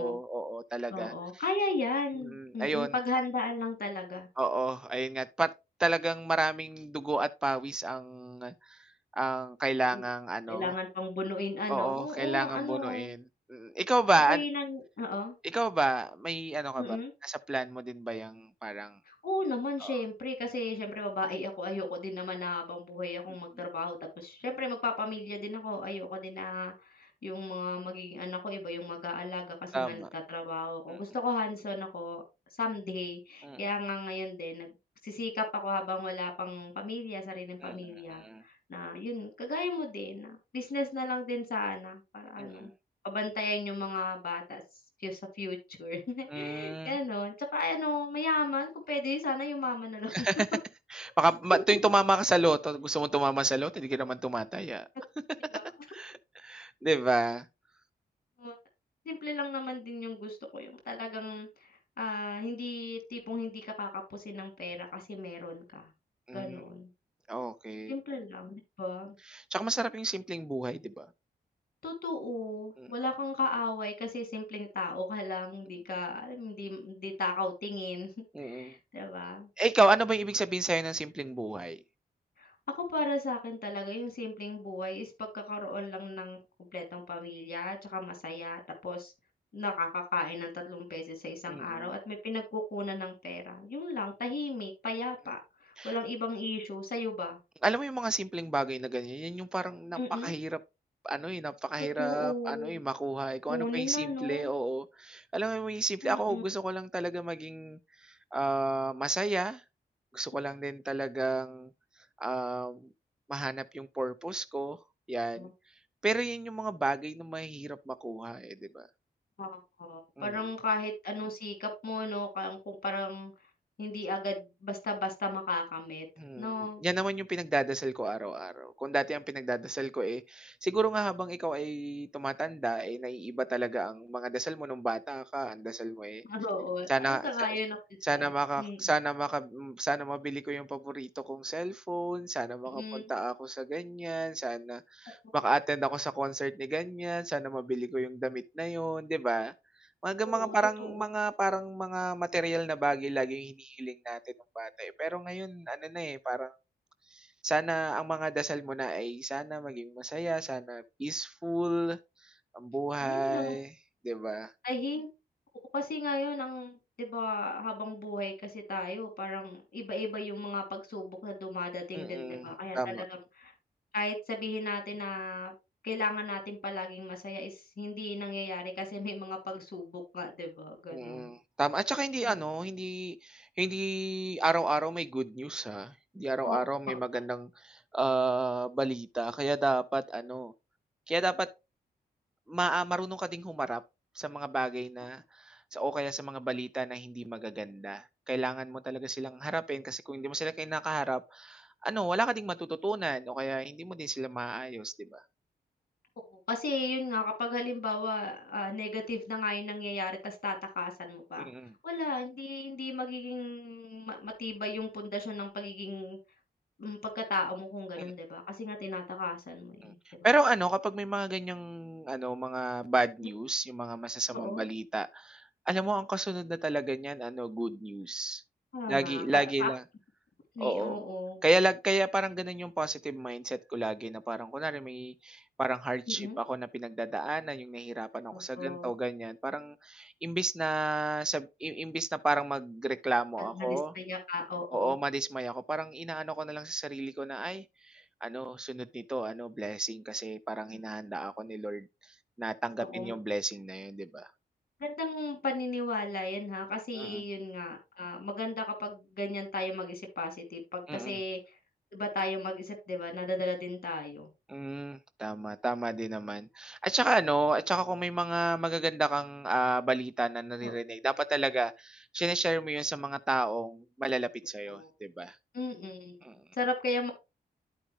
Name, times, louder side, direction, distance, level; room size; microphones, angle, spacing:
voice 1, 0.0-1.1 2.3-2.9 4.4-5.5 5.8-8.5 9.1-10.7 11.7-13.2 13.5-14.4 15.5-17.0 17.2-19.0 19.8-20.0 29.7-30.1 30.9-31.0 33.4-33.6 37.6-37.8 38.1-38.4 42.4-42.7 46.3-46.9 50.1-50.5 50.9-54.8 55.2-55.5 55.9-57.5 66.3-66.6 67.3-67.9 69.3-71.1 72.8-72.9 78.3-78.7 79.6-81.8 91.5-91.9 95.8-95.9 97.6-100.6 101.0-107.8 108.3-109.6 110.1-111.7 112.2-112.9 113.3-114.8 115.1-115.5 116.0-118.8 120.2-120.3 126.2-126.5 126.8-136.2 136.9-137.5 138.0-149.5 150.0-156.5 157.1-162.0 162.5-163.7 164.0-164.5 171.9-172.5 172.7-173.0 180.9-190.5 191.1-191.5 192.5-193.8 194.2-205.2 211.4-211.7 218.0-218.1 219.8-228.4 228.9-229.8 230.6-231.0 231.4-243.9 244.7-247.6 248.2-251.9 252.4-254.3 257.0-257.2 260.9-261.1 264.5-275.4 276.2-276.4, right 2 dB, 5° right, 0.5 m, -32 dB
voice 2, 0.9-4.3 9.9-10.0 10.5-13.2 14.3-15.3 16.8-17.1 19.0-32.2 32.6-34.7 35.0-42.7 43.0-44.6 45.0-50.3 55.5-55.6 58.4-58.5 59.0-65.9 66.3-66.9 67.9-69.1 71.8-78.1 78.4-79.5 82.4-86.4 86.7-89.1 89.5-97.4 100.0-100.3 101.8-102.8 103.5-104.5 106.0-106.4 115.4-115.5 119.4-123.3 123.8-126.0 126.4-126.8 136.2-137.8 138.1-138.3 138.6-138.8 142.7-143.1 145.1-145.2 150.2-151.0 163.0-163.6 164.6-165.1 165.7-173.5 173.9-175.5 175.8-181.4 182.2-182.4 186.4-186.6 186.9-187.0 206.3-211.5 211.8-216.2 216.8-220.3 224.3-224.6 228.7-229.7 230.5-231.4 236.1-236.4 238.3-238.9 243.4-245.0 250.7-250.8 252.8-253.2 254.8-261.6 261.9-264.3 270.6-270.7 274.7-274.9 275.5-276.1 276.5-277.1, left 2 dB, 60° left, 2.9 m, -35 dB
11.5 x 5.1 x 3.2 m
cardioid pair, 85°, 17 cm